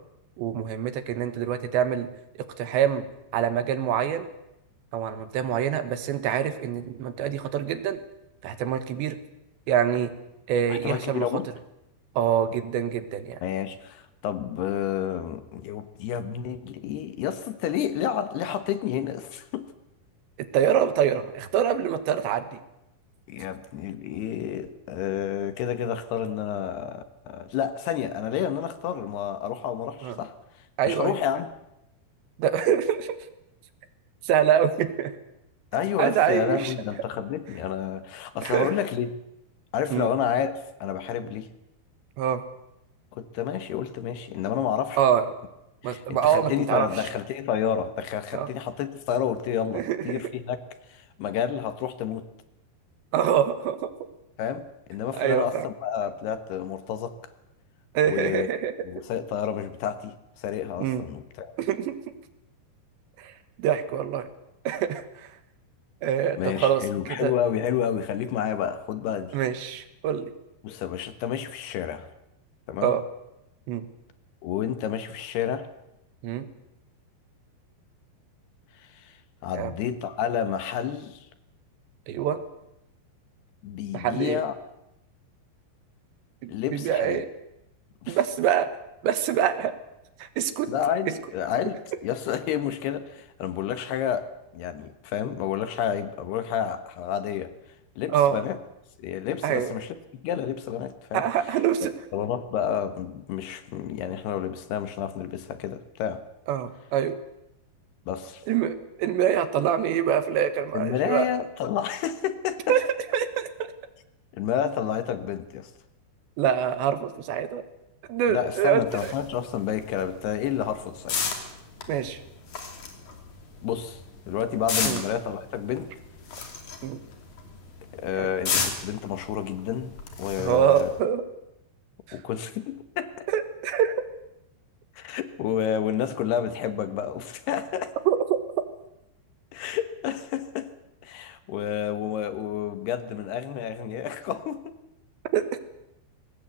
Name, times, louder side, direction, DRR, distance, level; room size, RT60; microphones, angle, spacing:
voice 1, 0.4-2.1 2.6-3.1 3.3-4.3 4.9-8.0 8.4-9.2 9.7-10.1 10.5-11.3 12.2-13.4 20.4-22.6 30.0-30.2 30.8-31.1 32.4-33.2 34.2-35.1 36.0-36.7 38.4-38.7 39.9-40.1 42.2-42.4 45.0-45.3 45.8-46.9 48.3-48.5 49.7-50.2 53.1-53.9 55.2-55.7 58.0-58.7 60.8-61.1 61.6-61.9 63.2-63.3 63.6-64.3 64.7-65.3 66.0-67.3 69.3-70.3 72.8-73.0 73.7-73.9 76.2-76.5 79.6-79.7 82.1-82.4 83.9-84.4 86.4-87.3 88.1-88.7 89.0-89.7 90.2-90.7 98.1-98.4 99.4-99.8 101.1-101.9 106.5-107.2 108.5-111.3 112.7-112.9 113.1-113.5 116.4-117.6 118.1-119.1 121.9-122.2 124.9-125.0 126.8-127.0 128.2-128.3 130.4-131.2 133.3-134.0 138.1-138.4 145.3-145.6, right 9 dB, 85° right, 11 dB, 3.7 m, -25 dB
voice 2, 10.7-11.5 13.4-19.7 23.3-30.3 30.9-31.5 35.7-39.1 39.7-40.5 40.8-41.5 43.1-45.0 45.8-50.6 50.9-52.3 54.4-54.6 54.9-57.2 58.0-58.5 58.8-61.5 66.4-69.4 70.6-72.1 72.7-72.9 74.4-75.7 78.8-79.1 79.4-81.3 83.6-84.5 86.5-87.2 88.0-88.2 90.7-97.5 98.0-98.6 99.0-99.9 100.2-101.2 102.1-106.2 108.1-108.4 110.7-112.8 114.3-115.7 118.3-121.2 123.6-124.0 124.3-125.9 127.9-130.9 132.1-133.3 135.0-137.9 139.5-140.7 141.0-144.7, left 9 dB, 70° left, 11 dB, 3.2 m, -30 dB
sound 1, 118.9-131.0, left 5 dB, 45° left, 3.9 m, -34 dB
23.0 x 20.0 x 8.1 m, 0.87 s
omnidirectional pair, 5.1 m